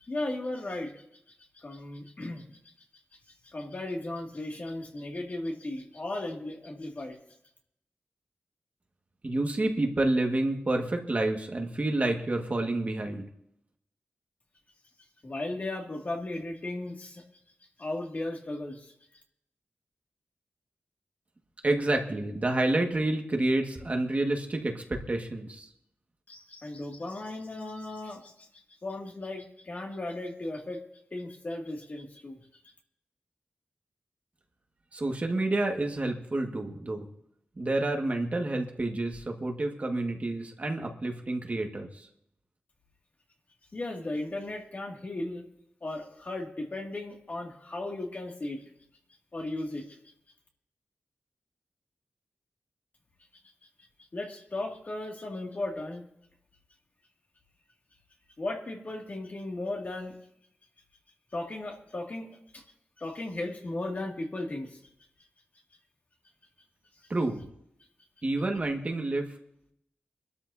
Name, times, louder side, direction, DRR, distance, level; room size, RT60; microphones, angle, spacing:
voice 1, 0.0-1.0 1.5-2.5 3.4-7.2 15.2-17.2 17.8-18.9 26.3-28.5 28.8-30.8 31.1-32.4 43.7-45.4 45.8-48.6 49.3-50.0 54.1-56.0 58.4-60.2 61.3-62.6 63.0-64.8, left 2 dB, 45° left, 1 dB, 2.3 m, -36 dB
voice 2, 9.2-13.3 21.6-25.7 34.9-37.1 37.6-42.1 67.1-67.4 68.2-69.3, right 2 dB, 40° right, 2 dB, 1.8 m, -29 dB
25.0 x 12.5 x 2.8 m, 0.74 s
wide cardioid pair, 90°, 4 cm